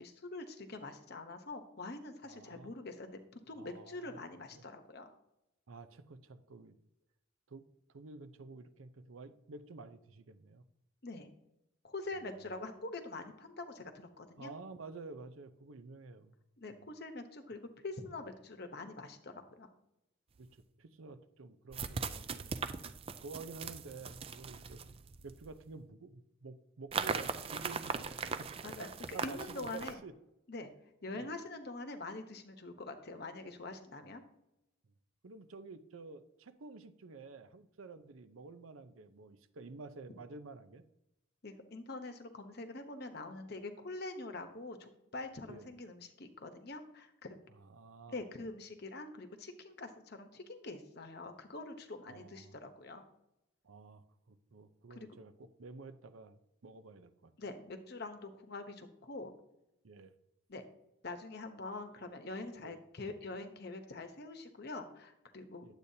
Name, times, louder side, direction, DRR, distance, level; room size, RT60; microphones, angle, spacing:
voice 1, 0.0-5.1 11.0-11.3 11.8-14.5 16.6-19.7 28.6-30.0 30.5-30.7 31.0-34.2 41.4-47.4 48.1-53.0 54.9-55.1 57.4-59.3 60.5-60.6 61.0-65.7, left 2 dB, 50° left, 7 dB, 0.9 m, -45 dB
voice 2, 2.2-2.7 3.6-4.2 4.5-4.6 5.7-6.7 7.5-7.6 7.9-10.6 12.2-12.5 14.4-16.3 20.4-22.6 23.2-24.8 25.2-30.1 31.1-31.3 35.2-40.8 45.5-45.7 47.6-48.2 52.1-52.5 53.6-57.3 59.8-60.1 62.6-62.8 65.6-65.7, right 3 dB, 85° right, 10 dB, 0.6 m, -50 dB
sound 1, 20.4-20.5 21.7-25.6 26.9-29.9, right 5 dB, 30° right, 0.4 m, -40 dB
10.5 x 8.1 x 2.8 m, 0.87 s
head